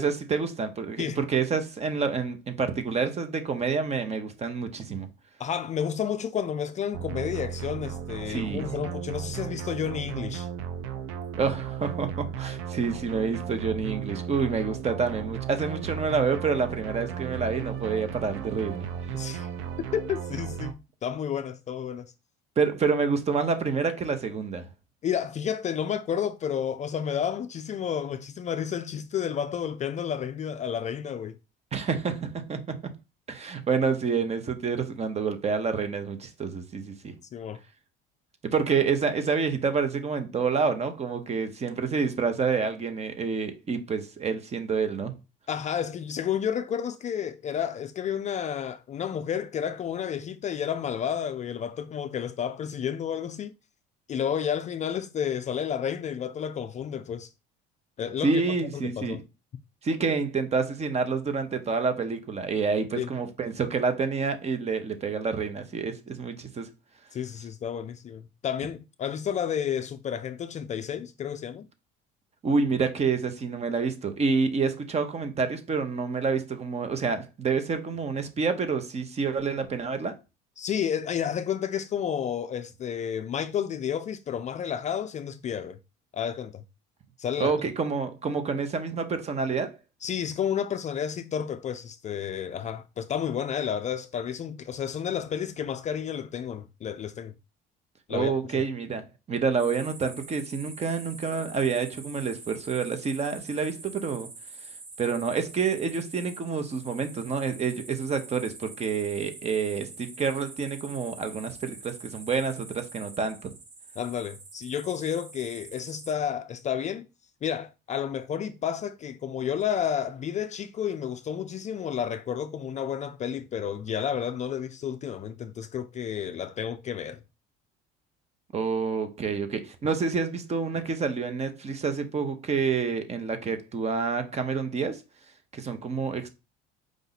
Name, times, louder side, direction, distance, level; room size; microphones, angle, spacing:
voice 1, 0.0-5.1 8.3-8.6 11.4-18.9 22.6-24.7 31.7-32.8 33.3-37.1 38.4-45.1 58.2-59.2 59.8-66.7 72.4-80.1 87.4-89.7 98.1-104.3 105.0-113.5 128.5-135.0 135.5-136.3, right 5 dB, 30° right, 0.8 m, -28 dB
voice 2, 5.4-10.5 19.1-19.5 19.9-22.1 25.0-31.4 37.3-37.6 45.5-53.5 54.1-57.3 58.0-58.4 58.8-59.2 63.0-63.1 67.1-71.7 80.6-85.8 86.1-86.6 87.2-87.5 90.0-97.3 98.1-98.6 114.0-117.1 117.4-127.2, left 8 dB, 35° left, 0.4 m, -31 dB
sound 1, 6.9-20.7, right 8 dB, 80° right, 0.7 m, -35 dB
sound 2, 99.6-116.1, right 3 dB, 65° right, 2.7 m, -45 dB
4.9 x 2.6 x 3.9 m
supercardioid pair, 100°, 21 cm